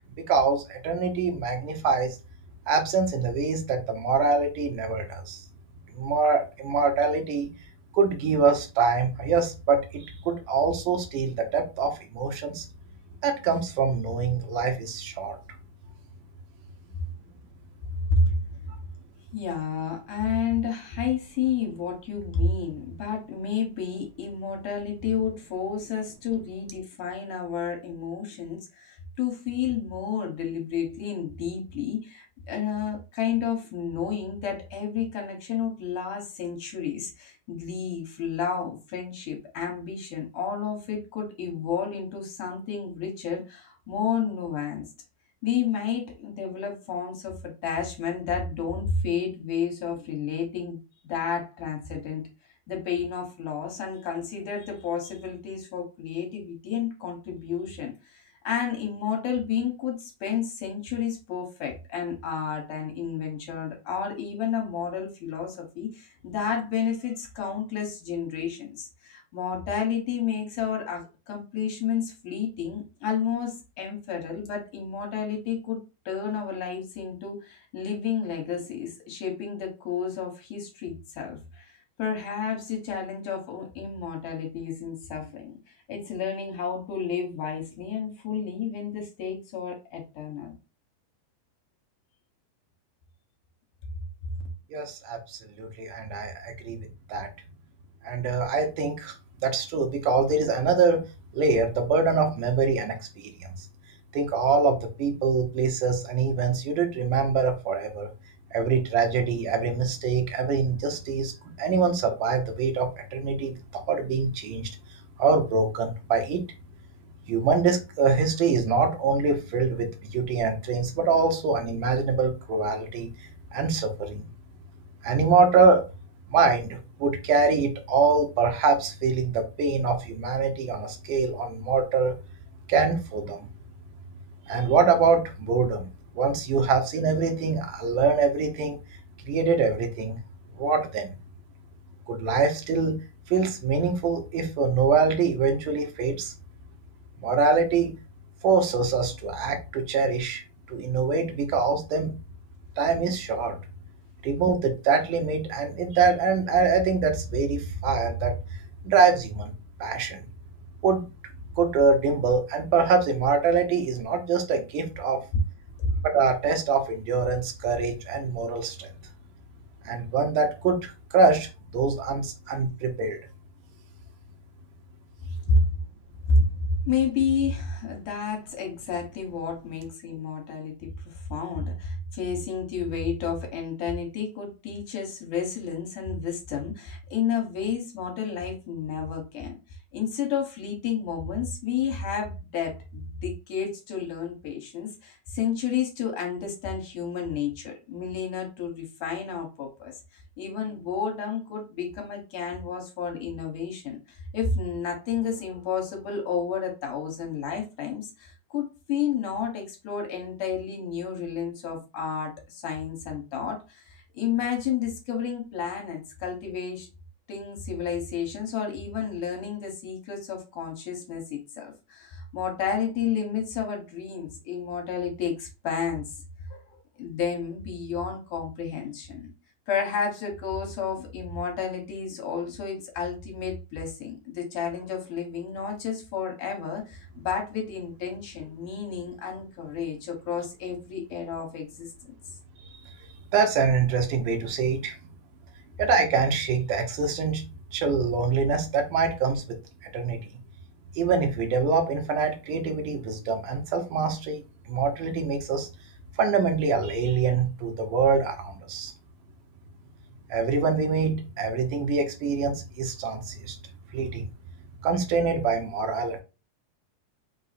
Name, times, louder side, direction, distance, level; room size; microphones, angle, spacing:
voice 1, 0.2-2.2 2.7-5.4 5.9-7.5 7.9-12.7 13.2-15.4 94.7-97.3 98.0-99.1 99.4-101.1 101.3-103.3 104.1-108.1 108.5-111.3 111.6-113.6 113.9-114.7 115.2-116.4 117.3-124.2 125.0-125.8 126.3-132.2 132.7-133.5 134.5-135.9 136.2-138.8 139.2-140.2 140.6-141.1 142.1-143.0 143.3-146.3 147.2-147.9 148.4-150.4 150.7-152.2 152.8-153.6 154.2-158.4 158.8-159.5 159.8-160.2 160.8-161.0 161.6-165.2 166.0-168.9 169.9-173.2 243.3-244.9 245.8-247.5 247.7-249.6 249.8-250.2 251.0-254.4 254.7-255.7 256.2-258.9 260.3-263.6 263.9-264.3 264.8-266.2, right 4 dB, 80° right, 2.2 m, -24 dB
voice 2, 19.3-44.8 45.4-50.8 51.0-52.2 52.7-81.7 82.0-85.5 85.9-90.5 165.8-165.9 175.5-175.6 176.3-176.4 176.9-189.6 189.9-200.0 200.4-216.9 217.3-226.1 226.5-229.3 229.7-242.1, left 6 dB, 70° left, 2.4 m, -31 dB
5.5 x 2.0 x 4.0 m
omnidirectional pair, 3.8 m